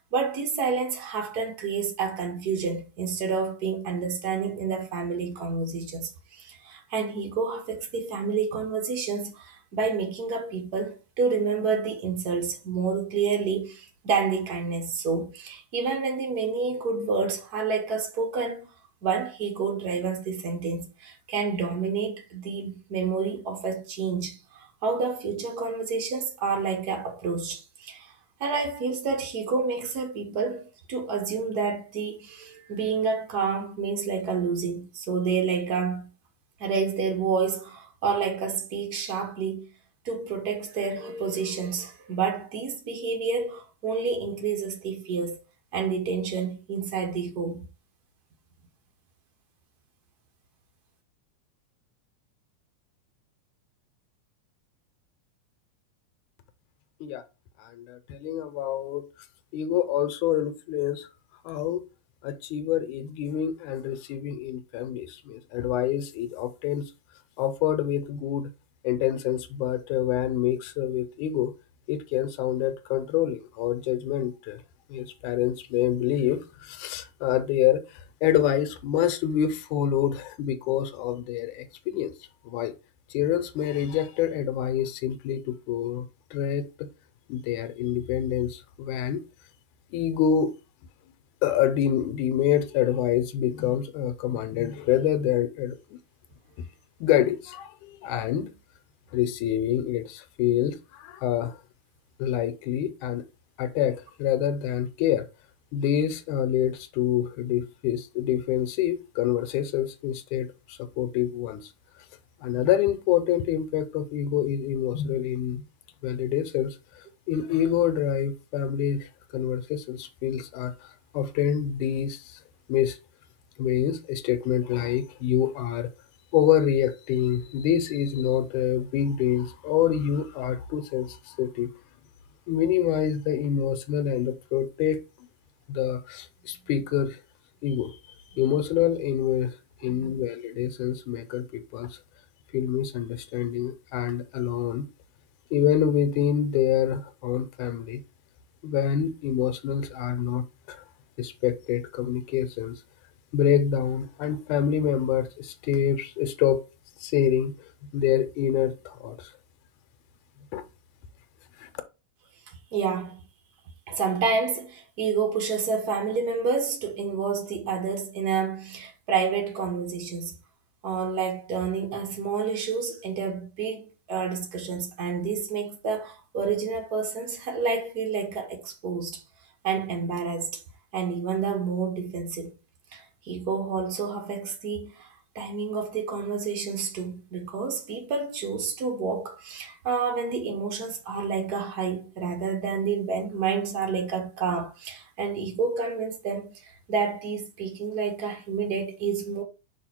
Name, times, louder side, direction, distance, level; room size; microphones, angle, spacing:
voice 1, 0.1-18.7 19.0-28.1 28.4-36.1 36.6-39.7 40.0-45.4 45.7-47.6 139.9-140.1 162.7-163.2 163.9-170.4 170.8-179.2 179.6-180.6 180.9-182.5 182.9-185.1 185.3-199.4, right 5 dB, 65° right, 0.9 m, -29 dB
voice 2, 57.6-59.0 59.5-61.1 61.4-61.8 62.2-66.9 67.4-68.5 68.8-71.5 71.9-74.6 74.9-82.7 83.1-86.1 86.3-86.9 87.3-89.2 89.9-90.5 91.4-96.0 97.0-98.5 99.1-101.6 102.2-103.3 103.6-105.3 105.7-111.7 112.4-115.6 116.0-120.9 121.1-122.4 122.7-123.0 123.6-125.9 126.3-131.7 132.5-135.0 135.7-137.2 137.6-138.0 138.4-139.6 139.8-142.0 142.5-144.9 145.5-148.0 148.6-150.8 151.2-152.8 153.3-156.6 157.0-159.3 160.5-160.6 161.6-161.7, left 10 dB, 85° left, 2.2 m, -26 dB
5.6 x 4.1 x 4.4 m
omnidirectional pair, 3.5 m